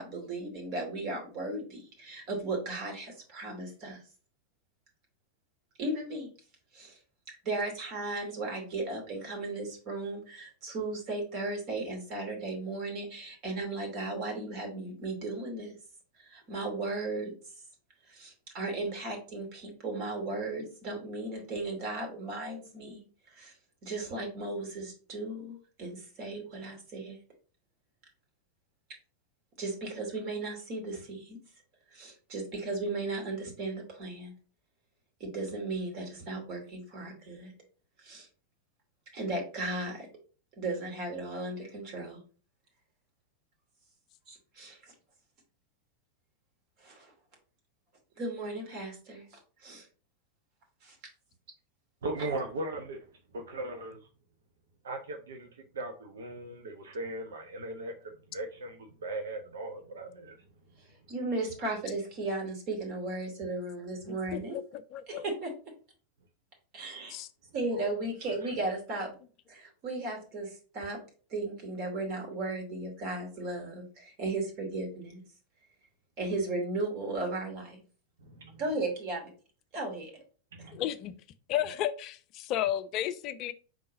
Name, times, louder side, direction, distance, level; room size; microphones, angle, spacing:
voice 1, 0.0-4.0 5.8-6.3 6.7-7.0 7.4-15.8 16.2-17.3 18.1-23.0 23.3-23.5 23.8-27.2 29.6-31.4 31.9-34.3 35.2-37.5 38.0-38.3 39.1-40.1 40.6-42.2 44.3-44.9 46.8-47.1 48.2-49.9 50.8-51.0 52.2-52.3 61.1-64.6 65.1-65.5 66.7-67.2 67.5-69.1 69.5-71.0 71.3-75.2 76.2-77.8 78.6-79.3 79.7-80.1 80.6-80.7, right 2 dB, 40° right, 2.5 m, -36 dB
voice 2, 52.0-53.0 53.3-54.0 54.8-55.5 55.7-60.4 67.7-67.9 68.2-68.3 78.2-78.6 80.5-80.8, right 2 dB, 65° right, 0.9 m, -38 dB
voice 3, 64.3-65.2 67.1-67.3 80.7-81.1 81.5-83.5, left 11 dB, 40° left, 0.4 m, -33 dB
5.0 x 3.8 x 5.0 m
figure-of-eight pair, 90°, 0 cm